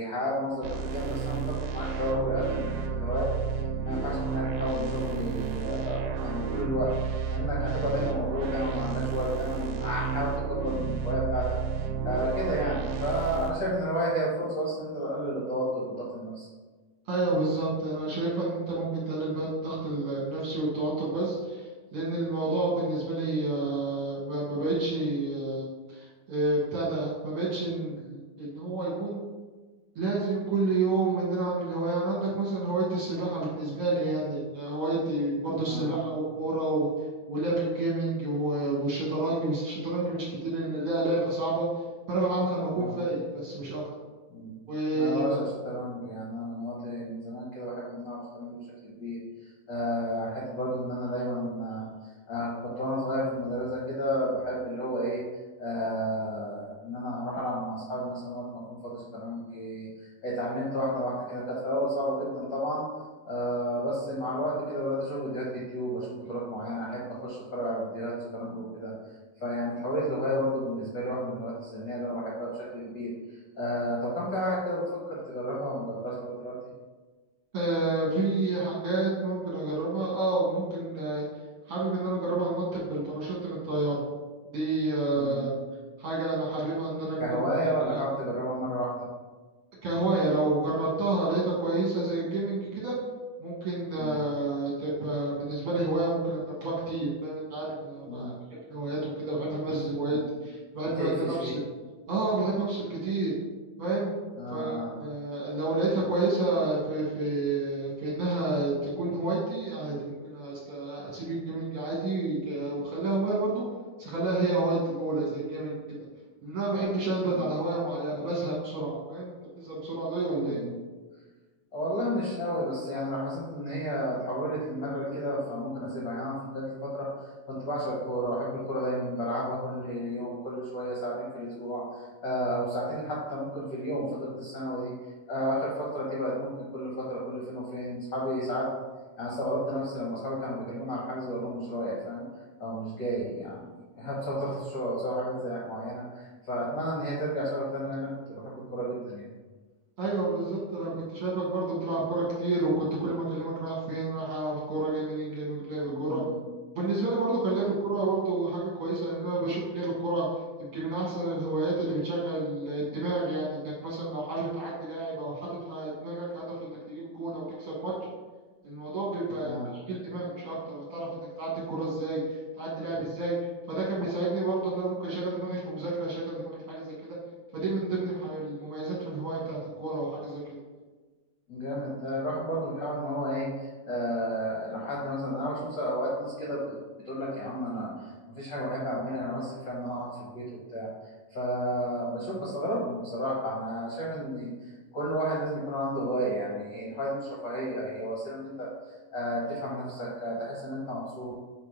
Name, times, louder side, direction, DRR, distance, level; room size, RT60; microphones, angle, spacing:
voice 1, 0.0-3.3 3.8-6.9 7.3-11.6 12.0-16.5 35.6-35.9 42.7-42.9 44.3-44.5 44.9-48.6 48.8-49.2 49.7-51.9 52.3-55.2 55.6-62.8 63.2-68.9 69.4-76.5 85.1-85.4 87.2-88.9 94.0-94.2 98.1-98.3 100.1-100.3 101.0-101.5 104.4-105.0 117.4-117.5 120.4-120.7 121.7-134.9 135.3-138.7 139.2-142.2 142.6-149.3 155.9-156.5 169.4-169.7 181.5-186.8 187.0-190.9 191.3-198.7 199.1-201.3, equal, 65° left, -5 dB, 1.1 m, -32 dB
sound 1, 0.6-13.5, right 6 dB, 80° right, 1.8 m, -31 dB
voice 2, 17.1-29.2 30.0-36.9 37.3-41.7 42.1-43.8 44.7-45.5 77.5-81.3 81.7-84.0 84.5-85.6 86.0-87.4 87.9-88.0 89.8-93.0 93.4-98.3 98.7-101.6 102.1-103.3 103.8-104.1 104.5-104.7 105.0-113.6 114.0-115.7 116.4-120.6 150.0-156.2 156.8-160.3 160.6-167.9 168.6-173.4 173.7-176.9 177.5-180.4, right 2 dB, 55° right, -6 dB, 1.7 m, -30 dB
5.9 x 3.6 x 4.8 m, 1.3 s
omnidirectional pair, 3.8 m